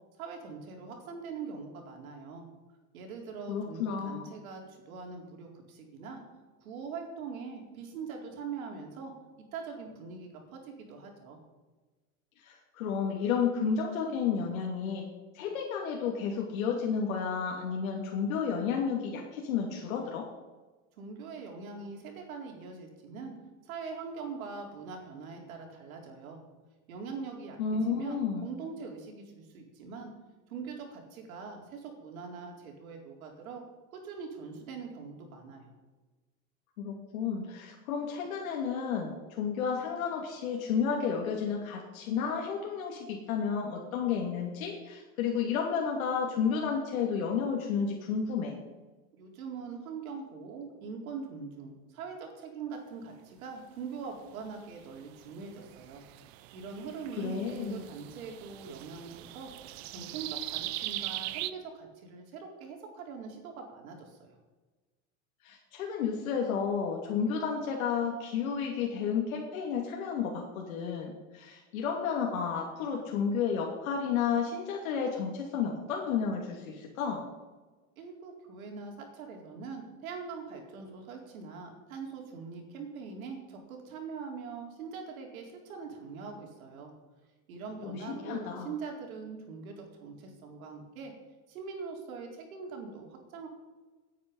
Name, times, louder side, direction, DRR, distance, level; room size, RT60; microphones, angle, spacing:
voice 1, 0.2-2.5 2.9-6.2 6.6-9.1 9.5-11.4 21.0-23.3 23.6-26.4 26.9-30.1 30.5-33.6 33.9-35.7 49.1-56.0 56.5-59.5 59.9-64.4 78.0-86.9 87.5-91.1 91.5-93.5, right 5 dB, 80° right, 1 dB, 4.4 m, -42 dB
voice 2, 3.5-4.3 12.4-15.0 15.3-20.3 27.6-28.5 36.8-48.5 57.2-57.8 65.4-77.2 87.8-88.7, left 6 dB, 75° left, 0 dB, 2.7 m, -32 dB
sound 1, 54.7-61.5, right 16 dB, 50° right, 0.8 m, -40 dB
18.0 x 9.5 x 5.5 m, 1.3 s
supercardioid pair, 155°, 41 cm